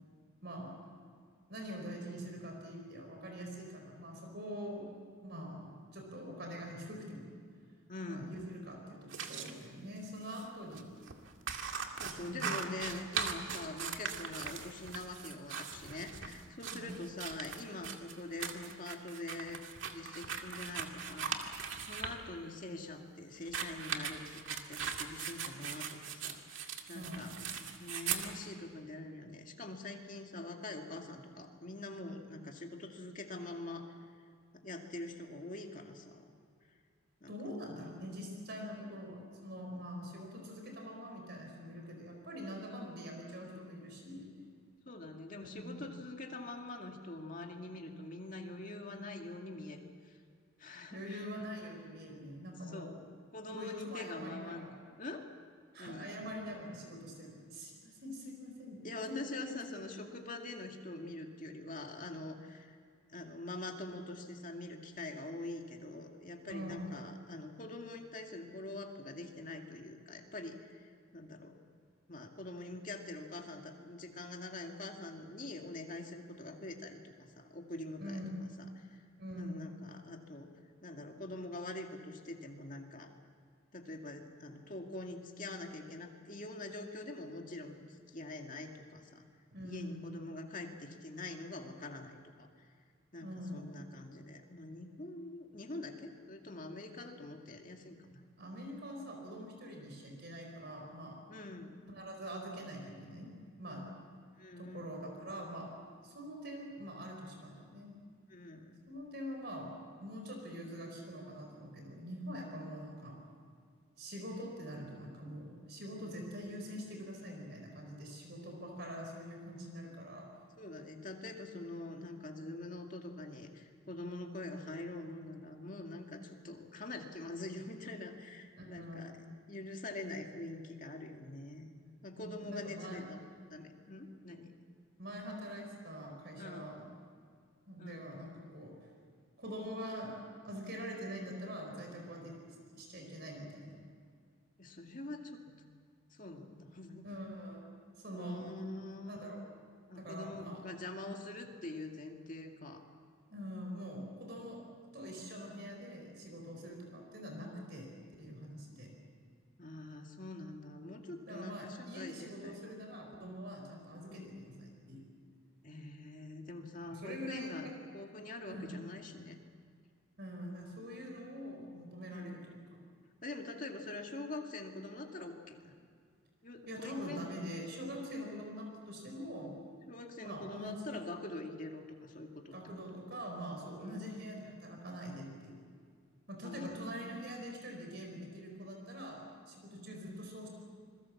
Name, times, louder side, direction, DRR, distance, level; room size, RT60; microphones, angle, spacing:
voice 1, 0.4-0.8 1.5-4.9 5.2-7.4 8.1-11.0 12.1-12.6 16.7-17.0 26.9-27.5 37.3-44.3 45.4-45.9 50.9-53.0 53.5-54.7 55.7-59.4 59.7-59.9 66.5-66.9 78.0-78.5 79.2-79.7 89.5-90.1 93.2-93.8 98.4-101.2 101.9-103.9 104.6-105.7 106.0-108.0 108.9-109.7 110.0-113.2 114.0-120.3 128.6-129.2 132.1-133.0 135.0-136.9 137.7-138.8 139.4-140.2 140.4-143.8 147.0-147.6 148.0-148.5 149.1-149.4 150.0-150.6 153.3-154.7 154.9-157.9 158.2-158.9 161.2-165.1 166.9-167.8 168.5-168.7 170.2-172.6 176.7-179.6 180.2-180.9 182.5-185.5 186.3-190.5, equal, 50° right, 2 dB, 4.6 m, -44 dB
voice 2, 7.9-8.4 11.9-19.6 19.9-27.3 27.8-33.9 34.2-34.3 34.6-36.3 37.2-37.3 44.9-50.2 50.6-51.3 52.7-52.9 53.3-54.7 55.0-55.2 55.8-56.1 58.8-62.8 63.1-71.6 72.1-78.2 78.6-79.0 79.4-80.5 80.8-83.1 83.7-89.3 89.6-92.7 93.1-98.2 101.3-101.8 104.4-104.8 108.3-108.7 116.0-116.1 120.6-129.2 129.5-131.7 132.0-134.6 136.4-136.7 137.8-138.1 144.6-145.7 146.1-147.1 148.1-149.5 149.9-152.8 159.6-162.7 164.1-164.3 165.6-167.7 167.9-169.4 172.1-172.4 173.2-175.7 176.4-177.2 179.9-182.5 183.8-184.0 186.4-187.0, left 2 dB, 40° left, 3 dB, 2.2 m, -45 dB
sound 1, 9.1-9.5 10.3-10.4 10.7-10.8 11.1-22.2 23.4-28.3, right 6 dB, 65° right, 2.0 m, -40 dB
26.5 x 22.0 x 7.3 m, 2.1 s
head